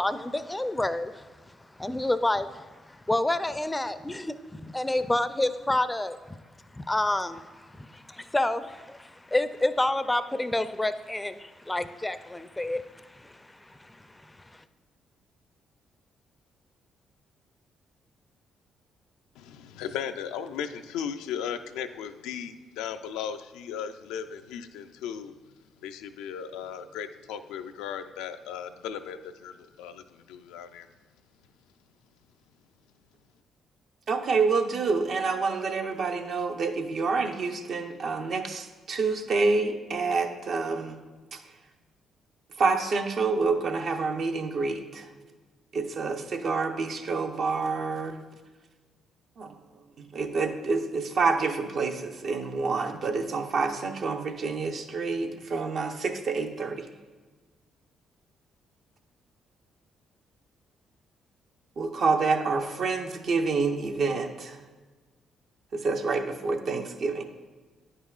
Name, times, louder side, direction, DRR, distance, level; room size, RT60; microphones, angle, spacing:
voice 1, 0.0-6.3 6.7-14.6, left 1 dB, 15° left, 13 dB, 0.4 m, -29 dB
voice 2, 19.4-25.3 25.8-30.9, left 8 dB, 85° left, 8 dB, 0.3 m, -36 dB
voice 3, 34.1-41.0 42.6-45.0 45.7-48.2 49.4-49.5 50.1-56.8 61.8-64.6 65.7-67.2, right 4 dB, 60° right, 5 dB, 0.6 m, -27 dB
9.4 x 5.5 x 2.4 m, 1.3 s
supercardioid pair, 55°, 0 cm